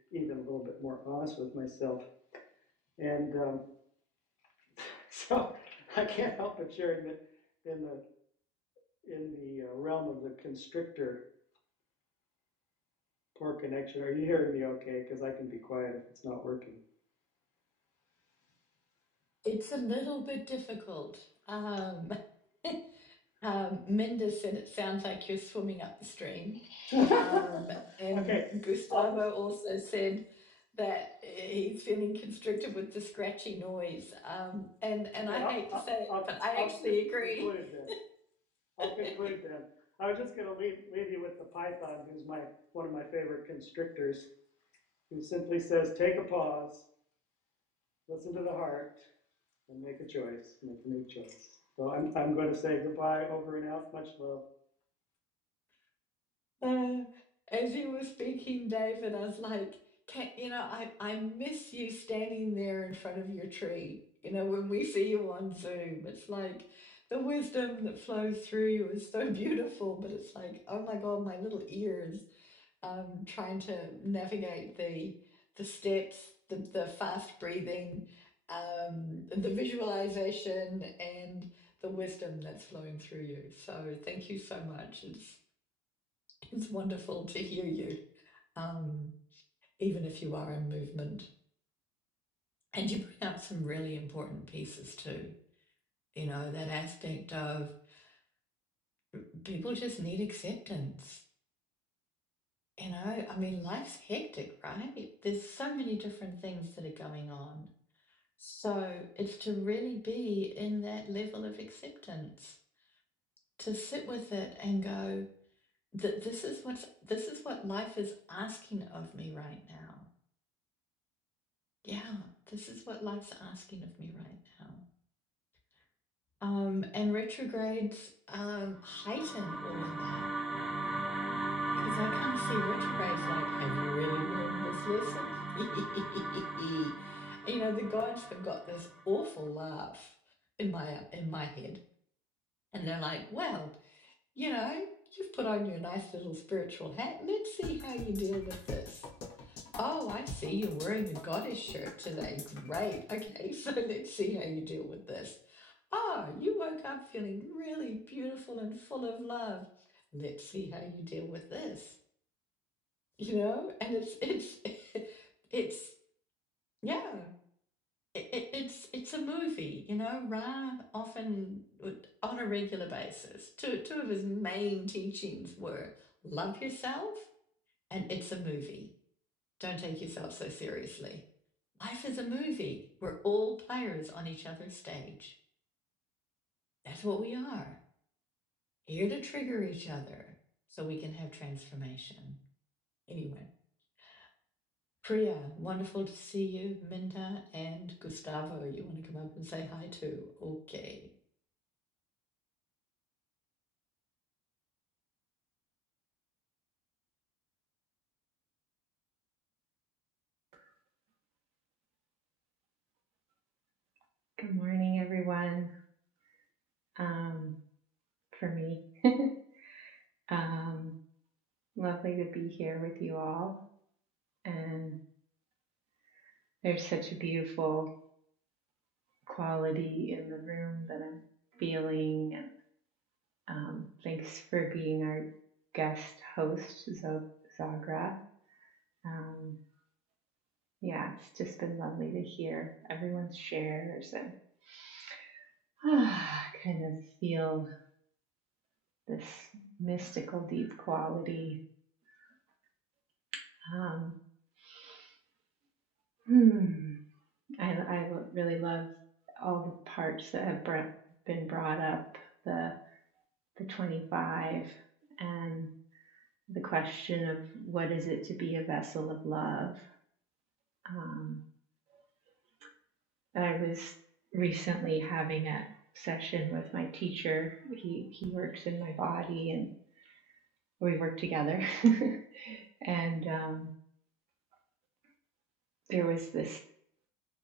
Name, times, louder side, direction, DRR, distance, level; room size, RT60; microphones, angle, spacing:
voice 1, 0.1-2.0 3.0-3.6 4.8-7.1 7.6-8.0 9.0-11.2 13.4-16.0 16.2-16.8 26.7-27.4 28.1-28.4 28.9-29.2 35.3-35.8 36.1-36.2 36.5-36.7 37.4-37.9 38.8-39.6 40.0-42.5 42.7-44.3 45.1-46.7 48.1-48.8 49.7-51.5 51.8-54.4, left 4 dB, 65° left, 2 dB, 1.0 m, -35 dB
voice 2, 19.4-22.2 22.6-23.2 23.4-38.0 38.8-39.1 56.6-57.1 57.5-59.7 60.1-64.0 64.2-85.4 86.5-88.0 88.3-89.4 89.8-91.3 92.7-95.3 96.2-98.2 99.1-101.2 102.8-107.7 108.4-112.6 113.6-115.3 115.9-119.9 121.8-124.8 126.4-130.3 131.8-140.1 140.6-141.8 142.7-149.1 149.4-159.7 160.1-162.0 163.2-165.9 166.8-167.3 168.1-171.9 172.2-177.3 177.9-178.9 179.6-181.2 181.8-185.3 186.8-187.8 188.9-190.3 190.7-192.4 193.1-193.5 194.0-194.3 195.0-201.0, left 2 dB, 15° left, 2 dB, 0.7 m, -38 dB
sound 1, 128.9-139.2, right 2 dB, ahead, 0.4 m, -37 dB
sound 2, 147.6-153.2, left 2 dB, 90° left, 0.8 m, -44 dB
voice 3, 214.4-215.7 217.0-217.6 218.3-220.0 220.3-220.9 221.8-223.6 224.4-225.0 226.6-227.9 229.3-231.2 231.6-232.5 233.5-235.3 235.7-237.2 237.5-238.2 239.0-239.5 240.8-244.3 244.7-245.4 245.8-247.0 247.2-247.8 249.1-251.6 253.3-254.1 254.6-255.1 256.3-257.0 257.6-258.9 259.4-260.9 261.3-262.7 263.6-264.7 265.2-265.7 266.5-269.9 270.8-271.4 272.6-272.7 273.3-273.9 274.3-275.7 276.0-279.7 280.8-283.7 285.9-286.6, right 5 dB, 55° right, 4 dB, 0.6 m, -34 dB
2.6 x 2.0 x 2.5 m, 0.63 s
supercardioid pair, 115°, 13 cm